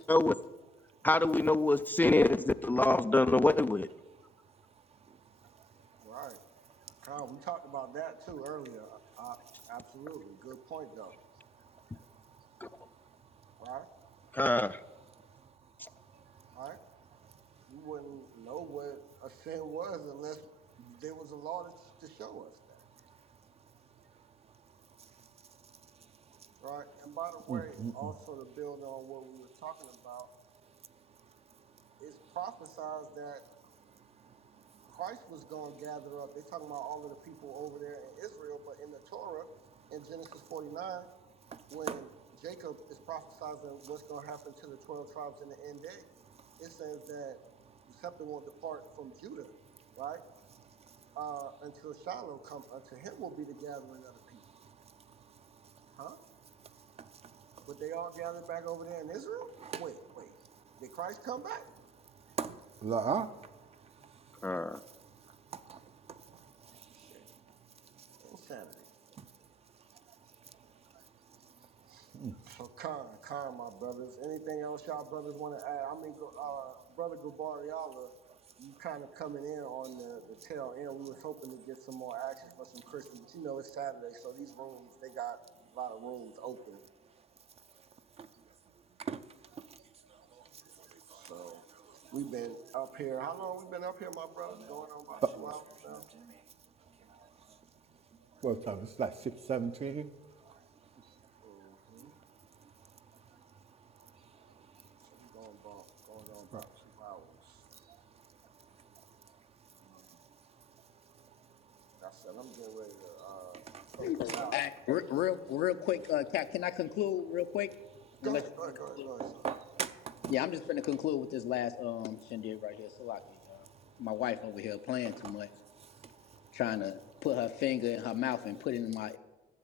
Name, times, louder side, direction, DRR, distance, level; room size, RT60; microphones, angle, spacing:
voice 1, 1.0-3.9 12.6-12.7 14.3-14.8 15.8-15.9 64.4-64.8, left 2 dB, 10° left, 11 dB, 0.4 m, -26 dB
voice 2, 6.0-6.6 7.0-11.1 13.6-13.9 16.1-16.8 17.7-20.4 20.8-22.8 26.6-30.3 32.0-33.4 34.9-39.5 39.9-41.1 41.7-42.1 42.4-46.1 46.6-47.4 47.9-49.5 50.0-50.2 51.1-54.4 55.9-56.2 57.7-59.5 59.8-60.3 60.8-61.7 66.2-66.3 66.9-67.2 68.1-68.9 69.9-70.0 70.9-71.0 71.9-72.1 72.5-78.1 78.6-86.8 89.5-90.1 90.6-90.7 91.1-91.6 92.0-96.1 101.0-102.1 104.4-104.5 105.1-108.0 109.8-110.1 112.0-113.6 114.0-114.6 118.2-119.6, right 8 dB, 65° right, 10 dB, 1.0 m, -43 dB
voice 3, 27.5-27.9 41.9-42.0 62.4-62.5 62.8-63.3 65.7-65.8 72.1-72.3 89.1-89.2 98.4-99.1 99.5-100.1 106.5-106.6 114.3-114.4 119.2-119.9 120.2-120.3, right 6 dB, 35° right, 12 dB, 0.7 m, -34 dB
voice 4, 114.0-117.7 118.2-118.4 119.0-119.1 120.3-123.7 124.0-125.5 126.5-129.2, left 12 dB, 75° left, 10 dB, 0.7 m, -34 dB
14.0 x 7.3 x 9.8 m, 1.2 s
cardioid pair, 110°, 17 cm